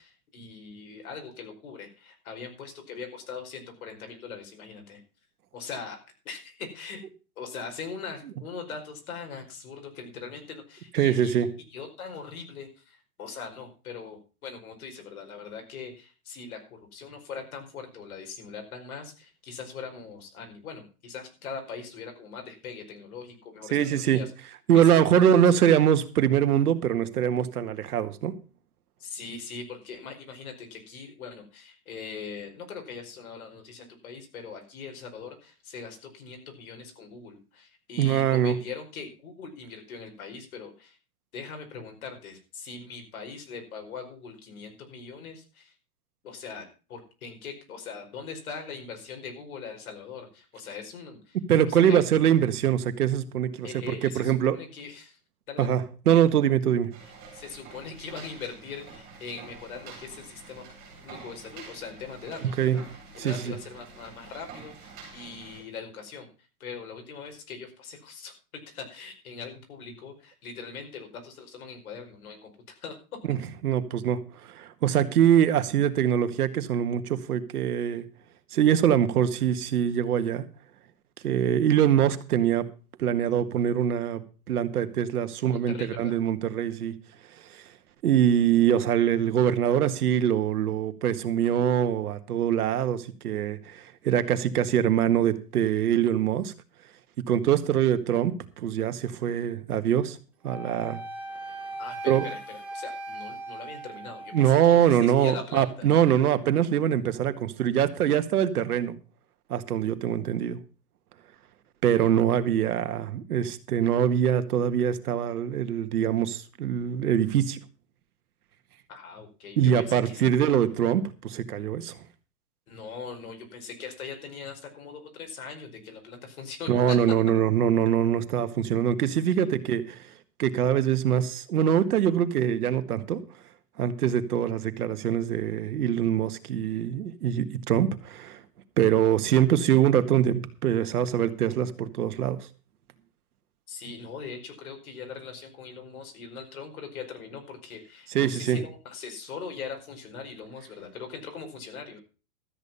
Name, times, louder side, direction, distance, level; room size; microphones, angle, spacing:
voice 1, 0.0-5.0 5.5-6.0 6.3-7.0 7.4-11.4 11.7-24.3 24.7-25.7 29.0-41.0 41.3-45.8 46.2-51.4 51.7-52.0 53.6-55.2 55.5-55.8 57.3-60.6 61.0-66.3 66.6-68.3 68.7-73.0 85.4-86.2 101.8-105.9 118.9-120.2 122.7-127.0 129.3-129.5 143.7-152.0, left 5 dB, 70° left, 5.1 m, -41 dB
voice 2, 10.9-11.5 23.7-24.2 24.7-28.3 38.0-38.6 51.5-54.6 55.6-56.9 62.6-62.8 63.2-63.6 73.3-73.4 73.6-74.2 74.5-78.1 78.5-80.5 81.2-82.7 83.0-84.2 84.5-86.9 87.5-87.6 88.0-96.5 97.3-100.2 100.4-101.0 102.1-102.3 104.3-109.0 109.5-110.6 111.8-117.6 119.6-122.0 126.7-130.0 130.4-133.2 133.8-138.4 138.8-142.4 148.1-148.6, right 9 dB, 85° right, 1.8 m, -23 dB
sound 1, 56.9-65.6, right 5 dB, 20° right, 6.3 m, -47 dB
Wind instrument woodwind instrument, 100.5-104.7, right 2 dB, 5° right, 0.7 m, -39 dB
13.5 x 8.7 x 5.5 m
supercardioid pair, 175°, 44 cm